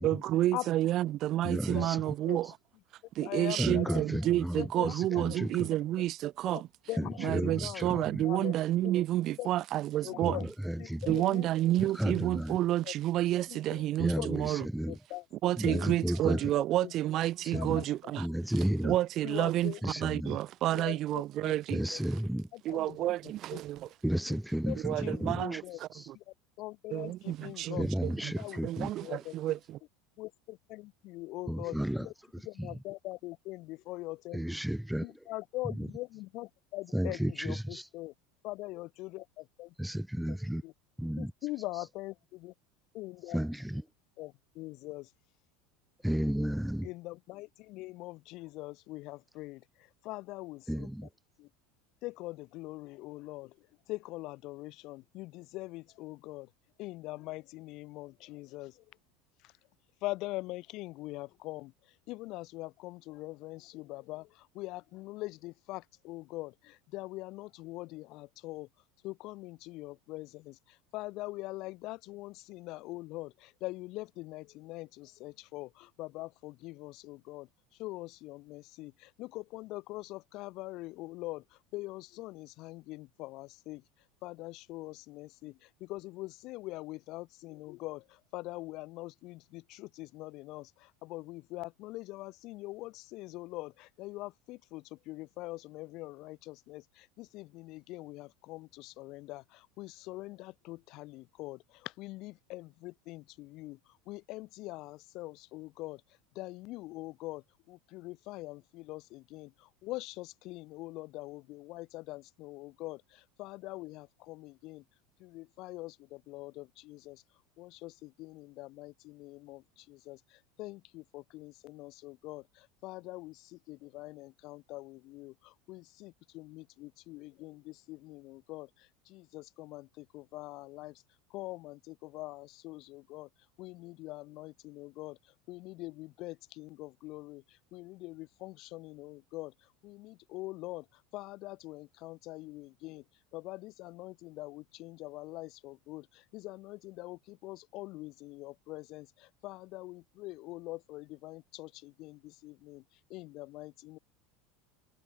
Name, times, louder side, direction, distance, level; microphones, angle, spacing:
voice 1, 0.0-2.5 3.2-6.7 7.2-10.4 11.1-14.7 15.4-18.3 18.8-21.8 22.6-23.9 24.8-25.6 26.1-26.2 26.9-28.1 28.6-29.8, right 14 dB, 50° right, 0.7 m, -30 dB
voice 2, 1.4-2.0 2.4-2.5 3.6-5.7 7.0-8.3 10.2-11.2 11.8-12.6 14.0-15.0 15.6-16.5 17.4-17.8 18.2-19.0 19.8-20.4 21.7-22.5 24.0-26.1 27.8-28.9 31.5-32.1 32.3-32.8 34.3-35.1 35.8-35.9 36.9-37.9 39.8-40.6 41.0-41.3 41.7-41.9 43.3-43.8 46.0-46.9 50.7-51.1, equal, ahead, 1.9 m, -33 dB
voice 3, 3.2-4.3 4.6-5.4 6.5-6.6 6.9-8.5 8.8-8.9 9.4-9.5 10.0-10.4 10.8-11.5 12.8-12.9 13.3-13.9 14.1-14.3 14.9-15.3 15.7-16.1 16.6-16.9 17.5-17.8 19.2-19.8 20.7-21.6 21.9-22.0 22.5-23.6 24.3-24.4 24.7-25.8 26.1-27.9 28.4-29.4 30.2-32.1 32.4-34.4 35.0-38.1 38.4-39.7 40.6-40.7 41.2-42.5 42.9-43.4 44.2-45.1 46.8-51.1 51.4-51.5 52.0-56.5 56.8-58.8 59.4-59.5 60.0-68.7 69.0-77.5 77.8-83.8 84.2-106.0 106.3-114.8 115.2-117.2 117.6-131.0 131.3-133.3 133.6-135.2 135.5-143.0 143.3-152.8 153.1-154.0, left 20 dB, 60° left, 0.8 m, -43 dB
supercardioid pair, 100°, 0 cm